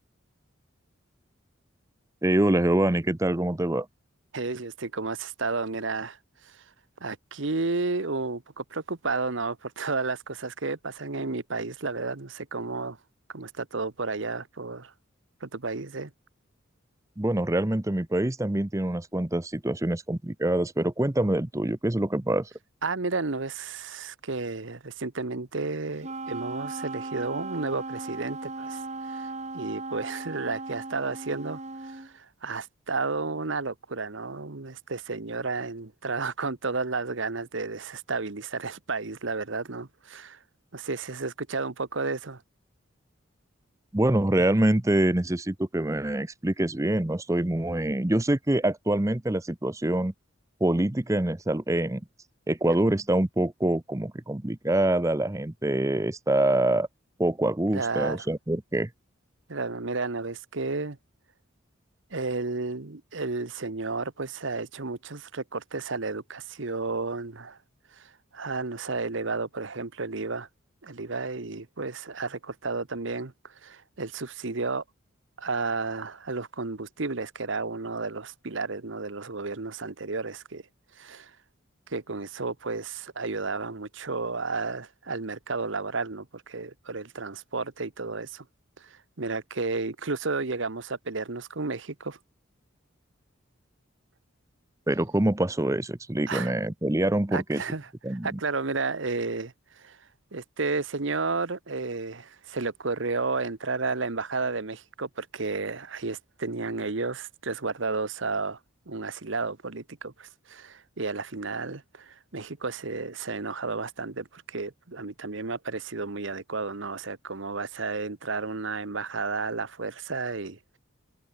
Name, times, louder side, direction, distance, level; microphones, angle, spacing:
voice 1, 2.2-3.9 17.2-22.5 43.9-50.1 50.6-52.0 52.5-56.9 57.2-58.9 94.9-97.6 98.0-98.4, right 1 dB, 15° right, 0.7 m, -25 dB
voice 2, 4.3-6.6 7.0-13.0 13.3-14.9 15.4-16.1 22.8-40.4 40.7-42.4 57.7-58.3 59.5-61.0 62.1-67.6 67.9-70.5 70.8-74.8 75.4-80.6 80.9-81.4 81.9-88.4 88.8-92.2 96.3-96.5 97.3-100.0 100.3-108.6 108.9-120.8, right 3 dB, 65° right, 1.1 m, -32 dB
Wind instrument woodwind instrument, 26.0-32.1, right 3 dB, 35° right, 2.0 m, -37 dB
head